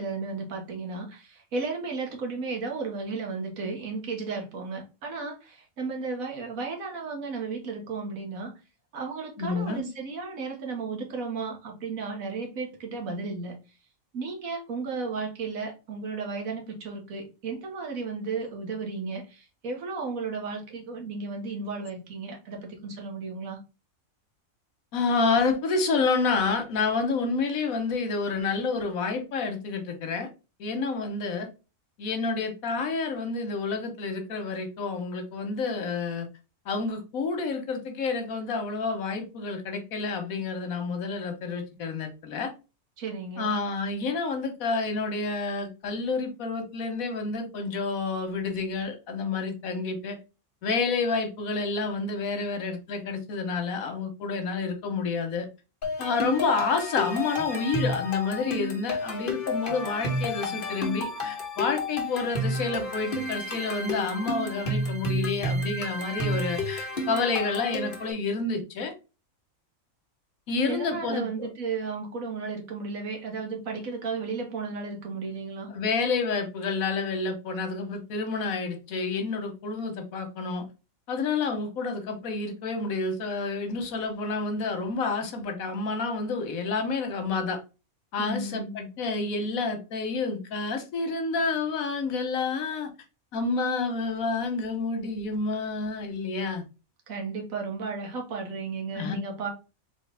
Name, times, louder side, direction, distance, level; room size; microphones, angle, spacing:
voice 1, 0.0-8.5 8.9-13.6 14.1-23.6 43.0-43.5 70.7-75.7 88.2-88.8 97.1-99.5, right 4 dB, 85° right, 1.6 m, -34 dB
voice 2, 9.4-9.9 24.9-30.3 30.6-31.5 32.0-36.3 36.7-42.5 43.4-50.2 50.6-55.5 56.0-68.9 70.5-71.5 75.7-80.6 81.1-87.6 88.1-92.9 93.3-96.6 98.9-99.2, left 4 dB, 85° left, 1.4 m, -29 dB
sound 1, 55.8-68.1, left 1 dB, 45° left, 1.2 m, -31 dB
4.0 x 3.1 x 3.3 m
omnidirectional pair, 1.4 m